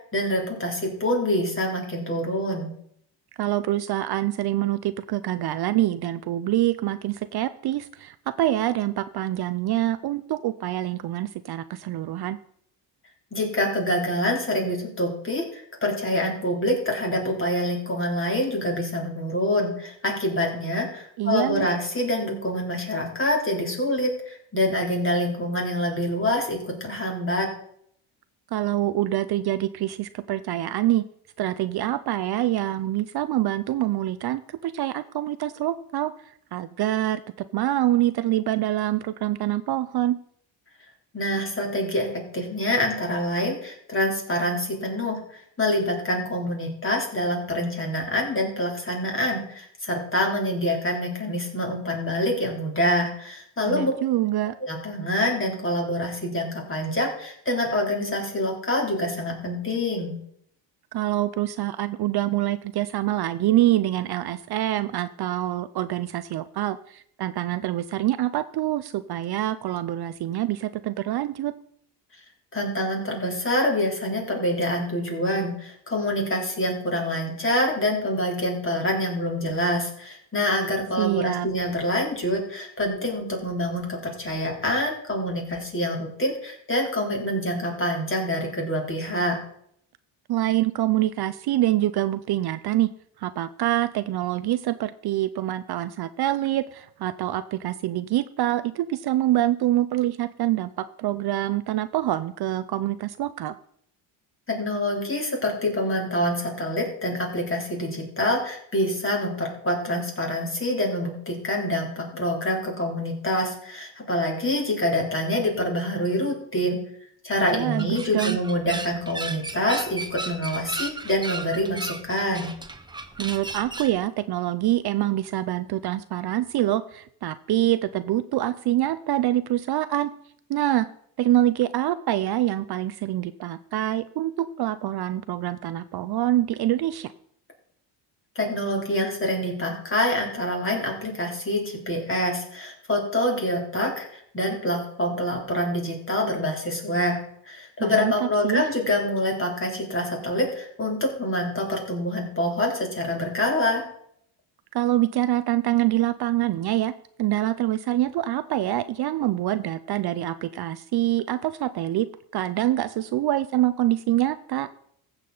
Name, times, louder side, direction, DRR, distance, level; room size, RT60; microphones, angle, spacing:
voice 1, 0.1-2.7 13.3-27.5 41.1-42.1 42.3-45.2 45.6-53.9 54.6-60.2 72.5-89.4 104.5-116.8 117.2-122.5 138.4-153.9, left 1 dB, 25° left, 0 dB, 3.6 m, -26 dB
voice 2, 3.4-12.4 21.2-21.7 28.5-31.0 31.4-36.1 36.5-37.2 37.5-40.2 53.7-54.5 60.9-71.5 81.0-81.5 90.3-92.9 93.2-103.6 117.5-118.4 123.2-130.1 130.5-130.9 131.2-137.1 147.8-148.6 154.7-156.9 157.2-162.1 162.3-164.7, right 14 dB, 50° right, 13 dB, 0.6 m, -25 dB
sound 1, 117.3-124.0, right 2 dB, 10° right, 0.9 m, -35 dB
15.0 x 7.4 x 4.0 m, 0.68 s
cardioid pair, 105°, 48 cm